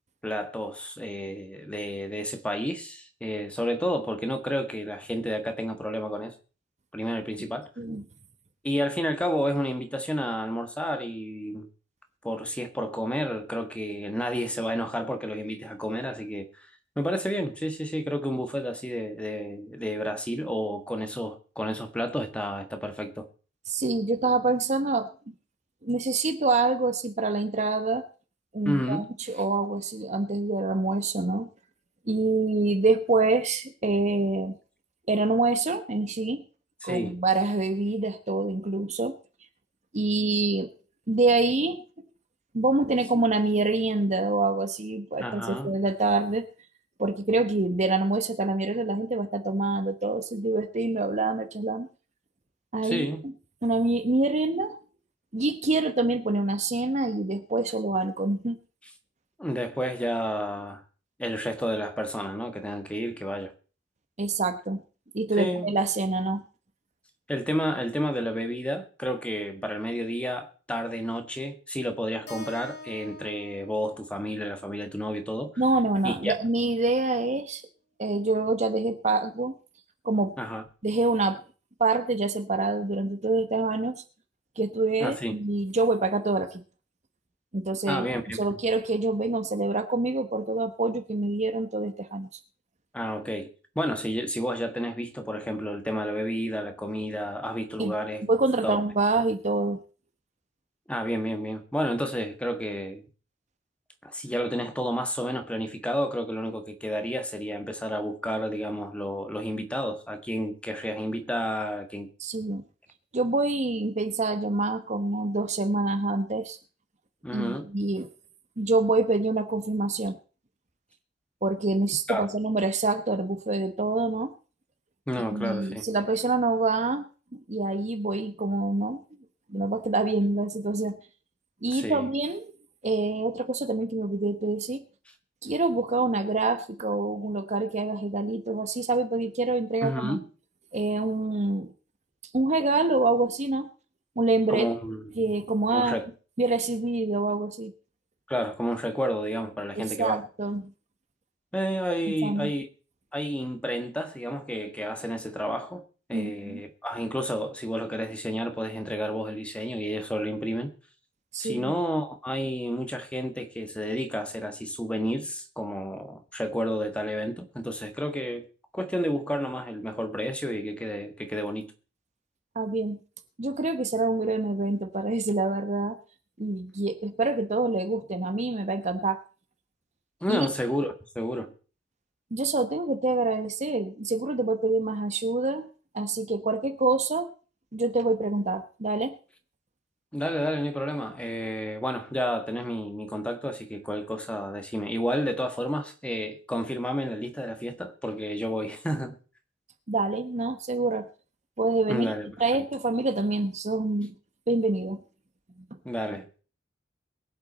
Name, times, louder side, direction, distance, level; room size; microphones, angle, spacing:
voice 1, 0.2-6.3 6.9-7.7 8.6-11.7 12.2-16.7 17.0-23.3 28.6-29.0 36.8-37.1 45.2-45.7 52.8-53.2 59.4-60.8 61.2-63.5 65.4-65.7 67.3-75.5 76.0-76.3 80.4-80.6 85.0-85.4 87.9-88.6 92.9-93.5 93.7-98.3 98.6-98.8 100.9-103.0 104.0-112.1 117.2-117.7 122.1-122.3 125.1-125.8 131.7-132.0 139.8-140.2 144.5-145.3 145.7-146.1 148.3-150.2 151.5-152.7 153.1-155.8 156.1-160.7 161.4-168.4 168.7-171.7 180.2-181.5 190.1-199.1 201.9-202.6 205.8-206.3, equal, 5° left, 1.6 m, -31 dB
voice 2, 23.7-25.3 25.8-28.0 28.5-31.5 32.1-34.6 35.1-36.4 36.8-39.2 39.9-40.7 41.1-41.8 42.5-46.5 47.0-51.9 52.7-53.1 53.6-54.8 55.3-58.6 64.2-64.8 65.1-66.4 75.6-77.6 78.0-79.6 80.0-80.4 80.8-81.4 81.8-84.0 84.6-86.6 87.5-88.0 88.3-92.3 97.8-97.9 98.2-99.8 112.2-112.6 113.1-116.6 117.3-118.1 118.6-120.2 121.4-124.3 125.3-127.0 127.3-129.0 129.5-131.0 131.6-132.5 132.8-134.8 135.4-140.2 140.7-141.7 142.3-143.7 144.2-144.7 145.2-146.0 146.4-147.7 149.8-150.7 152.1-152.5 156.1-156.6 161.3-161.7 172.5-173.0 173.4-176.0 176.4-179.2 180.3-180.5 182.3-185.7 185.9-187.3 187.7-189.1 199.9-201.1 201.6-202.1 202.4-204.1 204.5-205.0, right 3 dB, 40° right, 1.1 m, -26 dB
Keyboard (musical), 72.3-76.5, left 2 dB, 60° left, 2.7 m, -46 dB
22.5 x 8.1 x 4.3 m
head